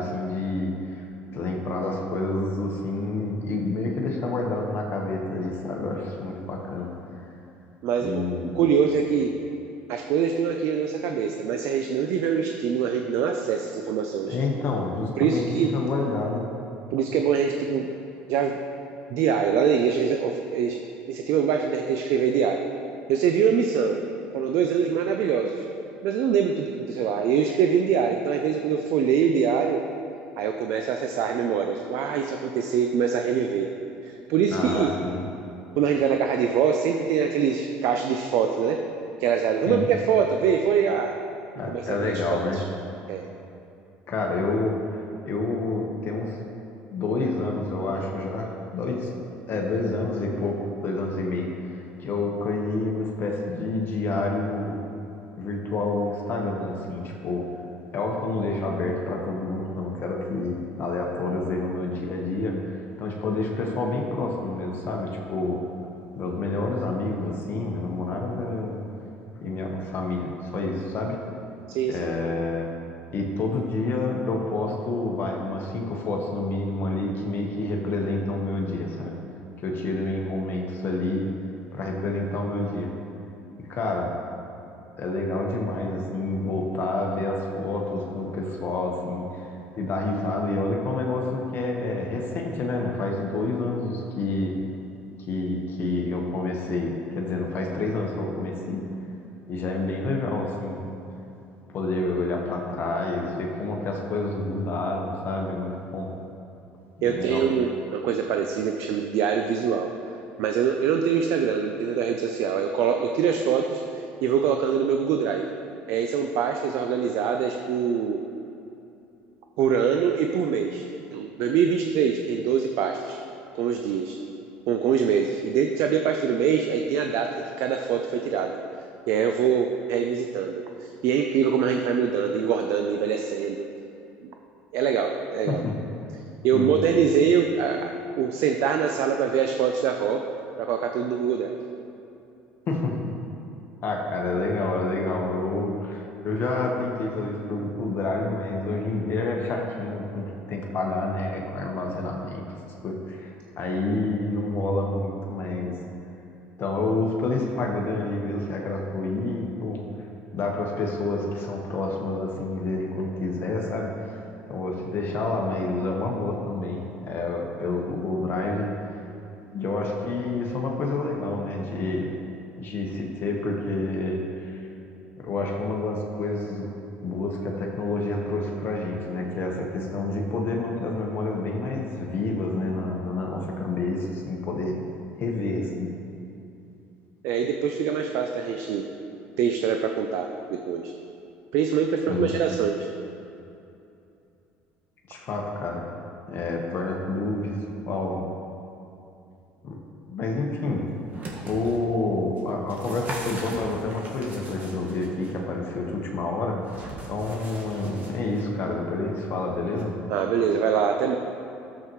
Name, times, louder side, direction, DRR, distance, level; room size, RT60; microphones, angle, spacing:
voice 1, 0.0-6.9 8.0-8.6 14.3-16.4 34.5-35.2 39.7-39.9 41.5-42.6 44.1-46.4 46.9-49.1 49.5-54.8 55.4-57.5 57.9-65.6 66.1-68.8 69.4-71.2 71.8-72.7 73.1-79.1 79.6-81.3 81.7-82.9 83.6-84.1 85.0-94.6 95.3-98.9 99.5-100.8 101.7-106.1 107.0-107.4 135.5-135.7 136.5-136.7 142.7-143.1 143.8-155.8 156.6-159.8 160.3-164.2 164.5-168.7 169.5-172.1 172.6-174.6 175.2-176.7 177.0-184.8 185.2-185.9 192.1-192.3 195.1-195.9 196.3-198.3 199.6-199.8 200.1-200.8 201.4-209.9, left 2 dB, 50° left, 0 dB, 1.3 m, -28 dB
voice 2, 7.8-8.2 8.5-9.3 9.9-14.4 15.2-15.7 16.9-17.9 18.3-18.6 19.1-20.8 21.1-22.7 23.1-24.0 24.3-25.6 26.0-29.8 30.4-33.7 34.0-34.9 35.8-38.8 39.2-41.1 41.7-42.1 42.5-42.6 43.1-43.3 71.7-72.0 107.0-109.9 110.4-115.5 115.9-118.2 119.6-120.9 121.1-123.2 123.5-124.2 124.7-128.6 129.1-133.7 134.7-135.6 136.4-140.2 140.6-141.6 187.2-188.9 189.4-190.9 191.5-192.9 210.1-211.2, right 7 dB, 70° right, 5 dB, 0.5 m, -24 dB
sound 1, 200.9-201.8 202.4-205.3 206.7-208.4 209.8-209.9, right 1 dB, 40° right, 1.7 m, -40 dB
12.5 x 7.5 x 3.1 m, 2.8 s
supercardioid pair, 85°, 5 cm